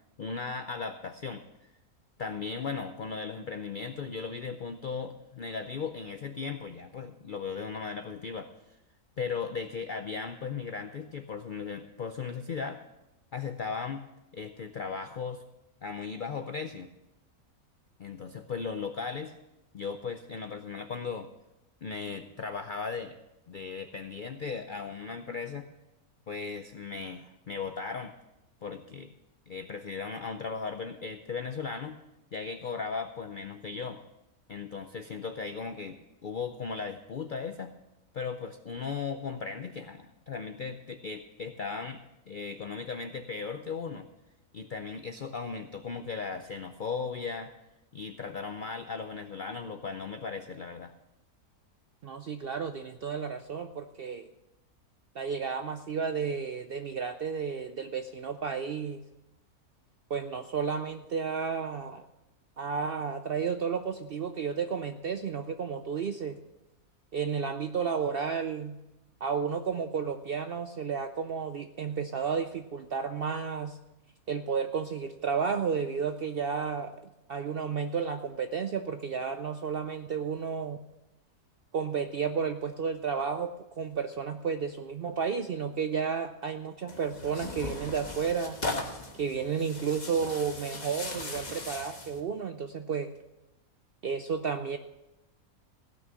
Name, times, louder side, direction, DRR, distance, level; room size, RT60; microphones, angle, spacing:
voice 1, 0.2-1.7 2.2-8.5 9.2-12.8 13.3-14.0 14.3-15.4 15.8-16.9 18.0-19.3 19.7-21.3 21.8-23.2 23.5-25.7 26.3-28.1 28.6-29.1 29.5-32.0 32.3-34.0 34.5-37.7 38.1-42.0 42.3-44.1 44.5-47.5 47.9-50.9, left 5 dB, 65° left, 8 dB, 0.5 m, -37 dB
voice 2, 52.0-54.3 55.2-59.0 60.1-62.0 62.6-66.4 67.1-68.8 69.2-73.8 74.3-76.9 77.3-80.8 81.7-88.6 89.2-93.1 94.0-94.8, right 6 dB, 65° right, 8 dB, 0.5 m, -32 dB
Tearing, 86.9-92.2, left 2 dB, 30° left, 1.3 m, -38 dB
16.0 x 6.2 x 6.9 m, 0.97 s
omnidirectional pair, 1.6 m